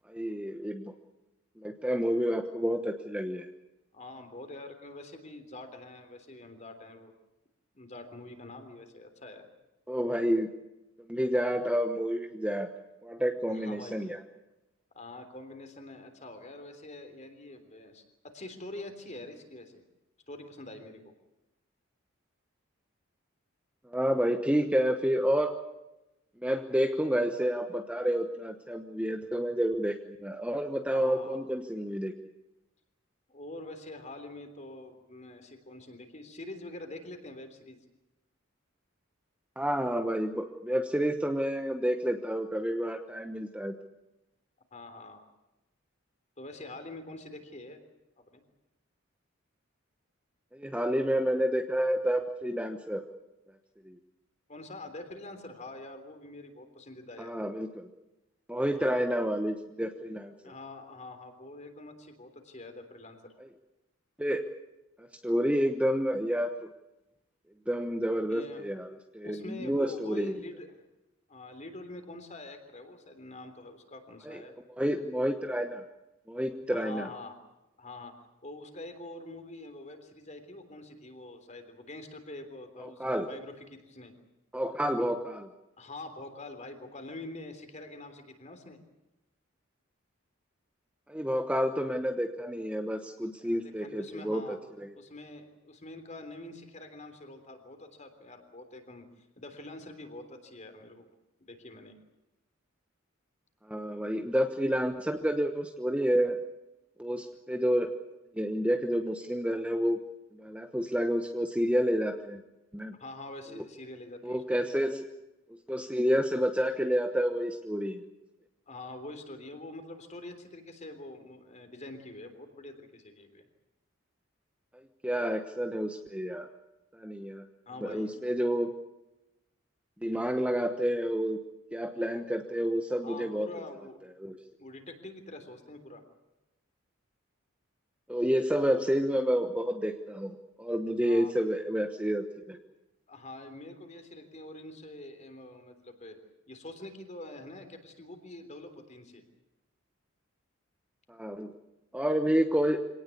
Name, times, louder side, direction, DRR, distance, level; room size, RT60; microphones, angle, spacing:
voice 1, 0.1-0.9 1.6-3.5 9.9-10.5 11.1-12.7 13.0-14.2 23.8-25.5 26.4-32.1 39.6-43.7 50.5-53.0 53.9-54.0 57.2-57.9 58.5-60.3 63.4-63.5 64.2-64.5 65.0-66.7 67.7-68.9 69.1-70.3 74.2-74.4 74.8-75.8 76.3-77.1 83.0-83.3 84.5-85.5 91.1-94.9 103.7-106.4 107.0-107.9 108.3-110.0 110.3-112.4 112.7-112.9 114.2-115.1 115.7-118.0 125.0-126.5 126.9-127.4 127.8-128.7 130.0-131.4 131.7-133.5 134.2-134.4 138.1-142.6 151.1-151.5 151.9-152.8, equal, 5° right, 5 dB, 1.1 m, -29 dB
voice 2, 3.9-7.1 7.7-9.5 13.5-14.1 14.9-18.0 18.3-19.8 20.3-21.1 27.1-27.3 30.9-31.4 33.3-37.8 44.7-45.2 46.4-47.8 48.3-48.4 54.5-57.3 58.7-59.1 60.4-63.3 68.3-68.6 69.2-70.8 71.3-74.5 76.7-77.4 77.8-78.1 78.4-84.1 85.8-88.8 93.4-94.6 95.0-101.1 101.4-102.0 113.0-114.6 118.7-123.5 127.7-128.1 133.0-134.0 134.6-136.0 141.0-141.3 143.1-146.2 146.5-149.2, left 2 dB, 35° left, 7 dB, 3.4 m, -45 dB
25.0 x 18.5 x 8.4 m, 0.96 s
head